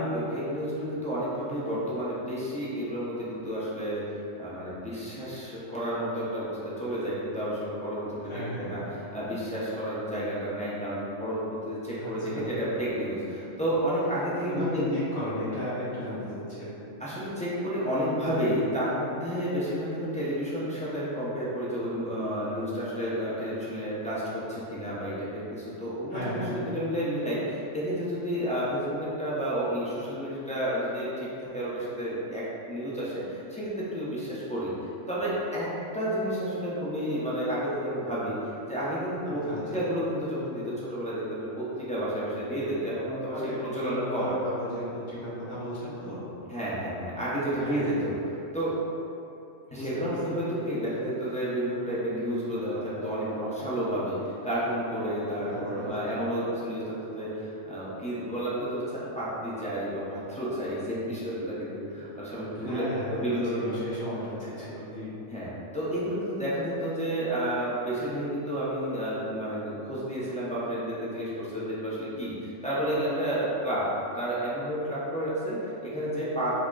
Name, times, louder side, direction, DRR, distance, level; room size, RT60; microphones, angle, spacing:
voice 1, 0.0-4.0 4.4-15.0 17.0-34.7 35.1-38.4 38.7-39.4 39.7-44.3 46.5-48.1 48.5-48.7 49.7-63.6 65.3-65.5 65.7-73.9 74.1-76.5, equal, 10° left, -10 dB, 0.4 m, -31 dB
voice 2, 8.2-8.6 11.9-12.5 14.4-16.7 26.1-26.5 39.2-39.9 43.3-46.2 47.6-47.8 49.7-50.0 55.4-56.1 62.5-63.2 63.5-65.1, left 1 dB, 50° left, -9 dB, 1.5 m, -35 dB
4.8 x 2.8 x 2.3 m, 2.8 s
omnidirectional pair, 1.3 m